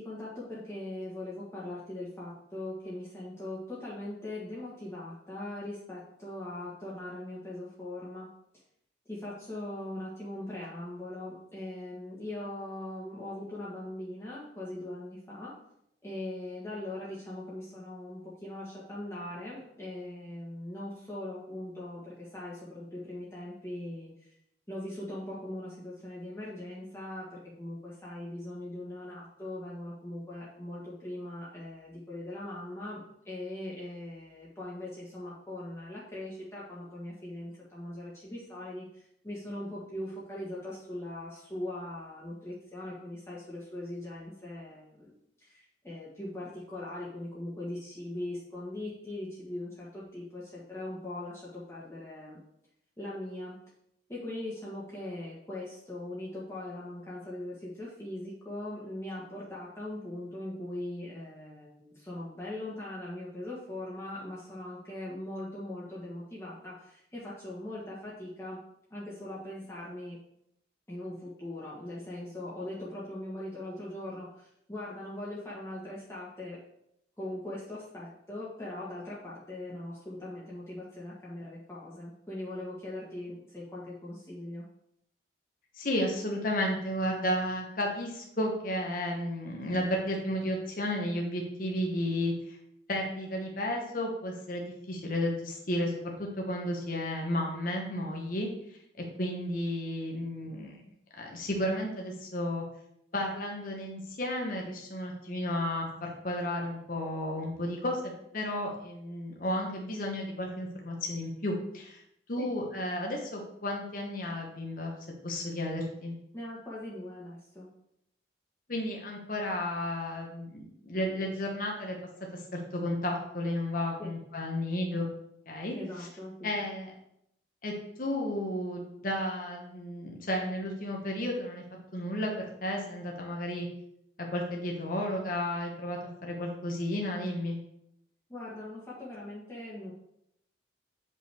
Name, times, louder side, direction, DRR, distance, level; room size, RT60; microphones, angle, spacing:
voice 1, 0.0-8.3 9.1-15.5 16.0-24.3 24.7-45.1 45.4-52.4 53.0-53.6 54.1-68.6 68.9-70.2 70.9-76.6 77.2-84.6 112.4-112.5 116.3-117.7 124.0-124.1 125.7-126.5 138.3-139.9, left 1 dB, 15° left, -8 dB, 1.4 m, -40 dB
voice 2, 85.7-92.6 92.9-98.5 99.2-100.7 101.1-102.6 103.1-112.0 112.3-114.9 115.2-116.1 118.7-122.0 122.3-125.1 125.5-125.8 126.4-126.9 127.6-127.7 128.0-131.6 131.9-133.7 134.2-137.6, left 1 dB, 50° left, 0 dB, 1.2 m, -33 dB
8.5 x 5.4 x 3.4 m, 0.77 s
head